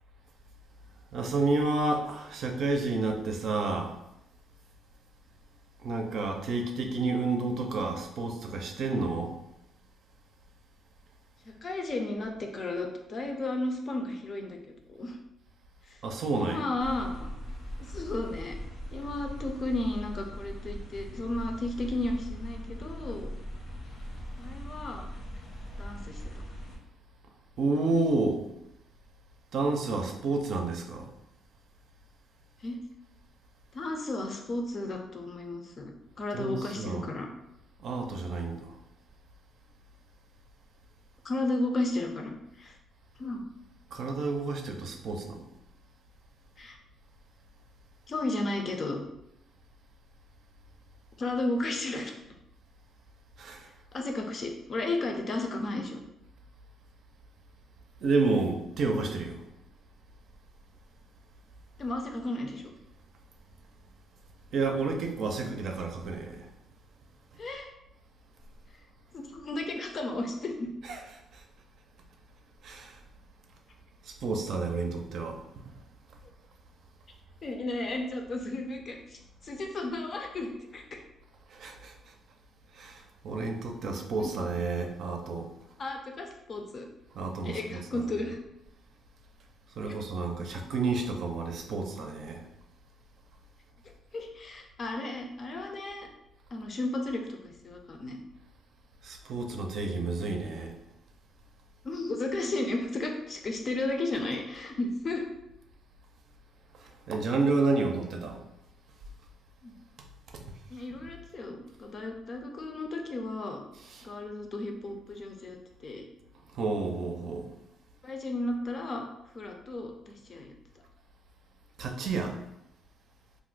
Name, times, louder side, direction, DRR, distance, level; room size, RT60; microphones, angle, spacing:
voice 1, 1.1-3.9 5.8-9.4 16.0-16.6 27.6-28.5 29.5-31.1 36.3-37.0 37.8-38.8 43.9-45.5 53.4-53.7 58.0-59.4 64.5-66.5 70.9-71.0 71.3-71.4 72.6-73.0 74.0-75.4 81.5-82.0 82.7-85.5 87.2-88.3 89.8-92.4 99.0-100.7 106.8-108.4 110.3-110.6 113.9-114.1 116.5-117.5 121.8-122.4, right 3 dB, 65° right, 4 dB, 0.5 m, -30 dB
voice 2, 11.4-14.6 14.9-15.2 15.9-16.0 16.4-17.1 17.8-18.6 18.9-23.3 24.4-25.1 25.8-26.2 32.6-32.8 33.7-37.3 41.2-42.8 43.2-43.4 46.6-46.8 48.1-49.0 51.2-52.1 53.9-56.0 61.8-62.7 67.4-67.7 69.1-70.7 77.4-81.0 84.2-84.3 85.8-86.9 87.4-88.4 89.9-90.0 94.1-96.1 96.5-98.2 101.8-105.2 109.6-109.8 110.7-113.6 114.0-116.0 118.0-119.0 119.3-120.5, left 2 dB, 45° left, 3 dB, 0.5 m, -34 dB
sound 1, 16.8-26.8, equal, 70° left, 1.0 m, -40 dB
2.5 x 2.1 x 3.9 m, 0.86 s
cardioid pair, 90°, 0 cm